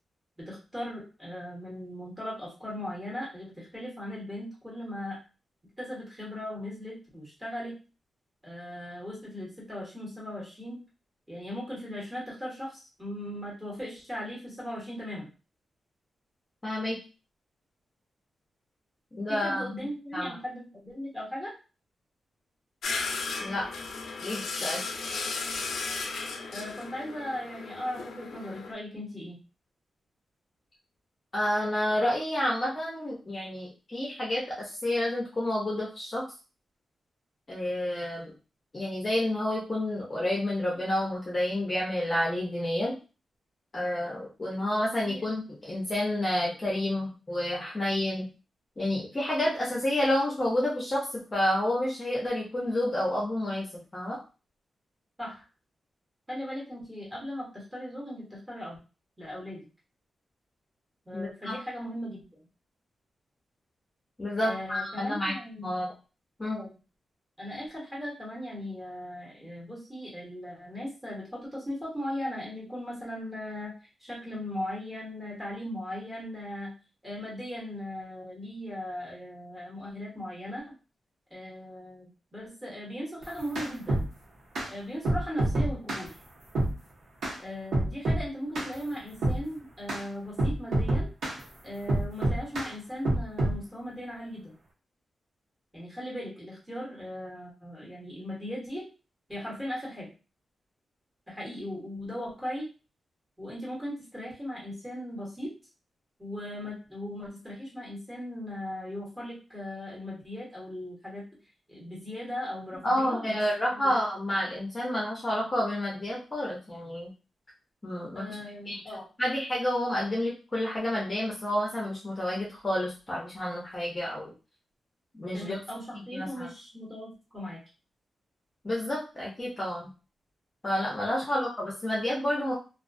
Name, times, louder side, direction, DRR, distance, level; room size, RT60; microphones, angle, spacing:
voice 1, 0.4-5.2 5.8-7.8 8.4-10.8 11.3-15.3 19.3-21.5 26.5-29.4 45.0-45.3 55.2-55.4 56.3-58.8 59.2-59.7 61.1-62.4 64.4-65.7 66.4-66.7 67.4-73.7 74.0-76.7 77.0-80.6 81.3-84.0 84.7-86.1 87.4-91.1 91.6-94.6 95.7-98.9 99.3-100.1 101.3-102.7 103.4-105.5 106.2-111.3 111.7-113.4 113.7-113.9 118.1-119.1 125.3-127.6, left 1 dB, 10° right, -6 dB, 1.2 m, -38 dB
voice 2, 16.6-17.0 19.1-19.8 20.1-20.4 23.4-23.7 24.2-24.9 31.3-36.2 37.5-38.3 38.7-43.0 43.7-48.3 48.8-53.7 53.9-54.2 61.1-61.5 64.2-65.9 66.4-66.6 112.8-117.1 117.8-118.2 118.7-118.8 119.2-124.3 125.1-125.6 125.9-126.5 128.6-129.9 130.6-132.5, left 1 dB, 25° left, -4 dB, 0.6 m, -29 dB
sound 1, 22.8-28.7, left 4 dB, 80° left, 0.4 m, -35 dB
sound 2, 83.2-84.1 84.6-84.7 85.1-86.1 86.6-86.7 87.2-87.4 87.7-88.2 88.6-88.7 89.2-89.4 89.9-90.0 90.4-91.4 91.9-92.7 93.1-93.6, right 1 dB, 90° right, 1.0 m, -27 dB
2.3 x 2.3 x 2.5 m, 0.33 s
wide cardioid pair, 160°, 0 cm